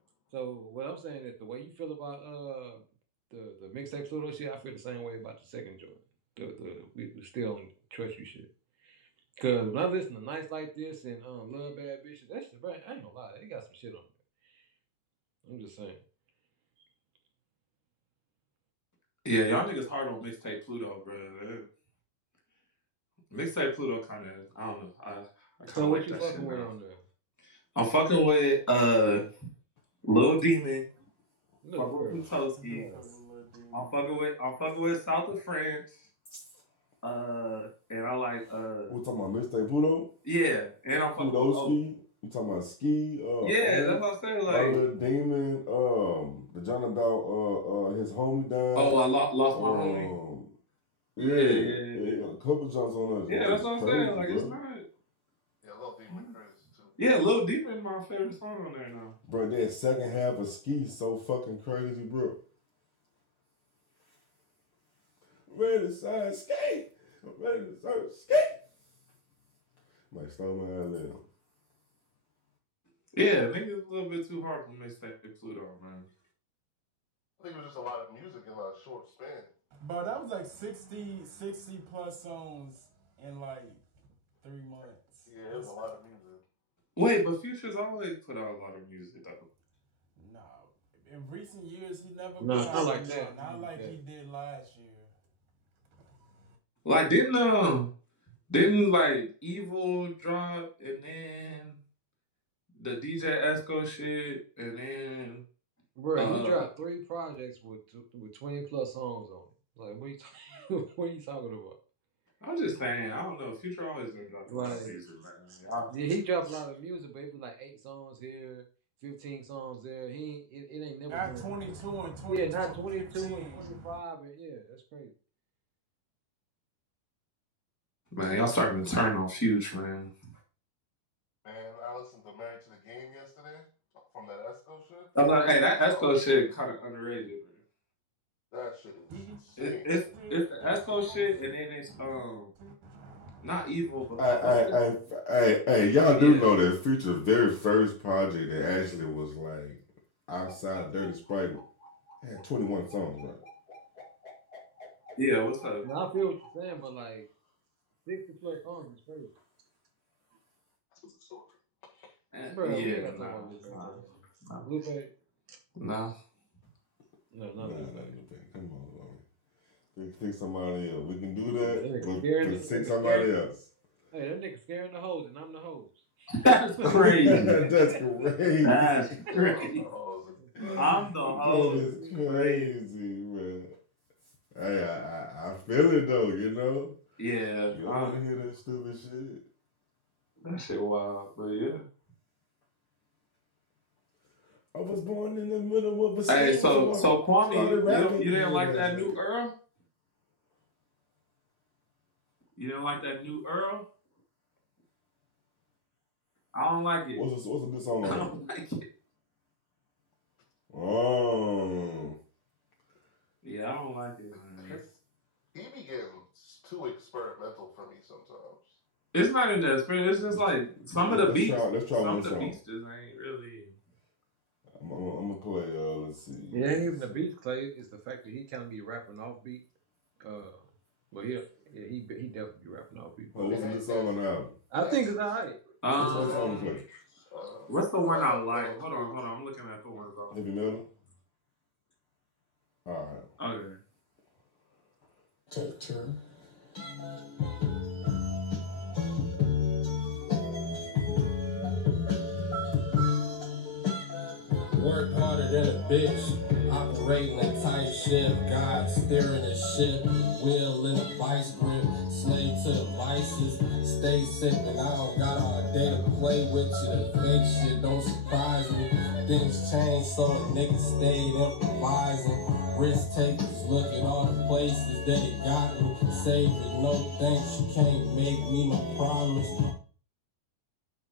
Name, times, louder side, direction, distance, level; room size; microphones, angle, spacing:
voice 1, 0.3-2.8 3.3-5.9 6.4-8.5 8.8-9.0 9.4-14.0 15.5-16.0 25.7-27.0 31.6-32.2 32.8-33.1 92.4-93.9 106.0-109.4 109.8-111.7 114.5-115.0 115.5-115.6 115.9-118.6 119.0-121.5 122.3-125.1 155.8-157.2 158.1-159.3 162.5-164.1 164.6-165.1 165.5-165.6 167.3-168.1 171.6-173.3 174.1-175.9 176.2-176.3 176.8-176.9 177.3-177.4 177.9-178.0 179.6-179.7 180.6-180.8 181.4-182.1 226.5-229.6 230.2-230.5 231.1-233.5 234.7-235.6 235.9-236.3, right 6 dB, 70° right, 2.2 m, -36 dB
voice 2, 19.2-21.6 23.3-25.2 25.7-26.0 26.5-26.6 27.7-29.2 30.1-30.8 31.8-32.8 33.7-35.8 37.0-38.9 40.3-41.7 43.4-44.7 48.7-50.1 51.2-52.2 53.3-54.8 56.1-56.2 57.0-59.1 73.2-75.1 75.4-76.0 87.0-89.3 96.8-97.9 98.5-101.7 102.8-105.4 106.2-106.6 112.4-115.0 115.2-115.3 115.6-115.9 128.2-130.1 135.1-137.4 139.6-140.0 140.3-142.5 143.4-144.5 146.2-146.4 155.2-155.8 162.3-163.3 163.7-163.9 164.5-164.6 165.8-166.1 176.3-177.5 178.6-179.0 179.3-179.8 180.8-181.8 182.3-182.7 187.2-188.1 190.4-191.8 196.3-199.5 202.6-203.8 206.5-207.2 208.0-208.3 213.4-214.7 219.1-221.6 222.0-223.7 235.8-236.6 237.7-240.3 243.4-243.8, equal, 10° left, 1.3 m, -28 dB
voice 3, 32.6-33.9 79.8-82.9 83.2-83.8 84.4-85.0 85.5-85.6 90.2-90.7 91.0-95.1 96.1-96.6 121.1-124.0 139.1-139.4 140.1-141.5 141.9-142.2 142.6-144.2, right 5 dB, 85° right, 4.0 m, -42 dB
voice 4, 38.9-40.0 41.2-41.9 42.3-44.0 44.5-48.9 49.5-50.4 51.2-54.5 59.3-62.3 65.5-66.8 67.2-68.5 70.1-71.1 144.2-149.8 150.3-151.6 152.2-153.4 167.6-168.2 168.5-169.2 170.0-173.5 176.8-178.9 180.6-183.7 184.5-186.9 187.7-189.4 194.7-197.0 197.5-199.2 207.2-208.3 210.7-212.2 221.0-222.5 224.8-226.6 233.3-234.4 236.0-236.7 240.3-240.8 242.9-243.2 245.5-279.7, left 4 dB, 55° left, 1.5 m, -28 dB
voice 5, 55.6-56.9 77.4-79.5 84.8-84.9 85.3-86.4 131.5-133.6 134.1-135.1 135.3-135.5 135.9-136.1 138.5-139.9 161.2-161.4 161.9-162.2 179.3-180.8 214.6-214.9 215.5-218.8 233.5-234.0 234.8-235.2 236.1-237.0 237.3-237.7 238.0-239.3, left 5 dB, 85° left, 3.6 m, -42 dB
sound 1, 150.4-156.7, left 1 dB, 30° left, 2.4 m, -50 dB
9.8 x 6.2 x 3.1 m
omnidirectional pair, 4.3 m